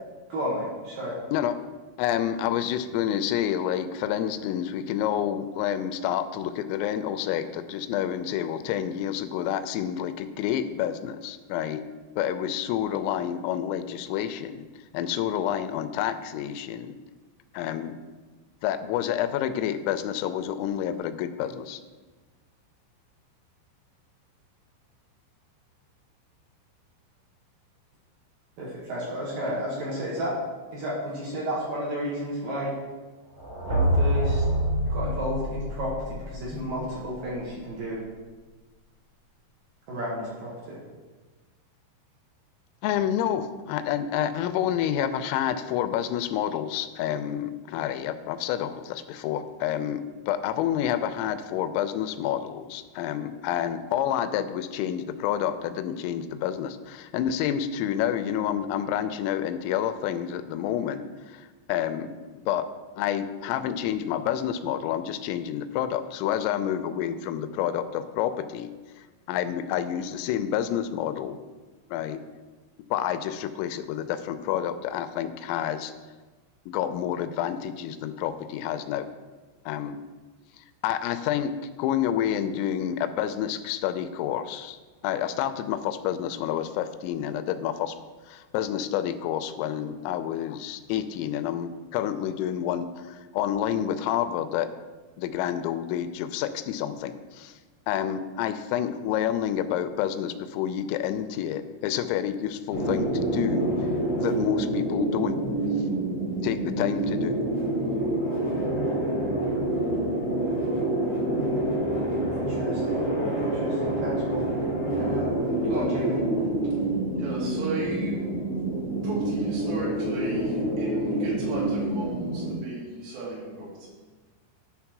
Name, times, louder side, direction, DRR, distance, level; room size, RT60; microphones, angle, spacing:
voice 1, 0.3-1.1 28.6-30.4 30.7-32.7 33.6-34.4 34.9-38.0 39.9-40.8 112.3-113.0 113.4-114.4 114.9-115.3 115.6-116.2, equal, 60° right, -6 dB, 2.5 m, -32 dB
voice 2, 2.0-11.8 12.2-14.7 14.9-17.0 17.5-18.0 18.6-21.8 42.8-62.1 62.5-62.7 63.0-68.7 69.0-71.4 71.9-72.2 72.9-75.9 76.7-79.1 79.7-80.0 80.6-81.5 81.8-84.8 85.0-88.0 88.3-94.7 95.2-97.6 97.9-103.7 104.1-105.4 106.4-107.4, left 10 dB, 85° left, 10 dB, 3.2 m, -29 dB
sound 1, 33.3-37.3, equal, 20° right, 1.9 m, -27 dB
sound 2, 102.7-122.5, right 1 dB, 45° left, 0.7 m, -27 dB
voice 3, 117.2-118.2 119.0-123.9, right 3 dB, 75° right, -4 dB, 4.7 m, -35 dB
11.5 x 4.1 x 5.9 m, 1.3 s
omnidirectional pair, 5.9 m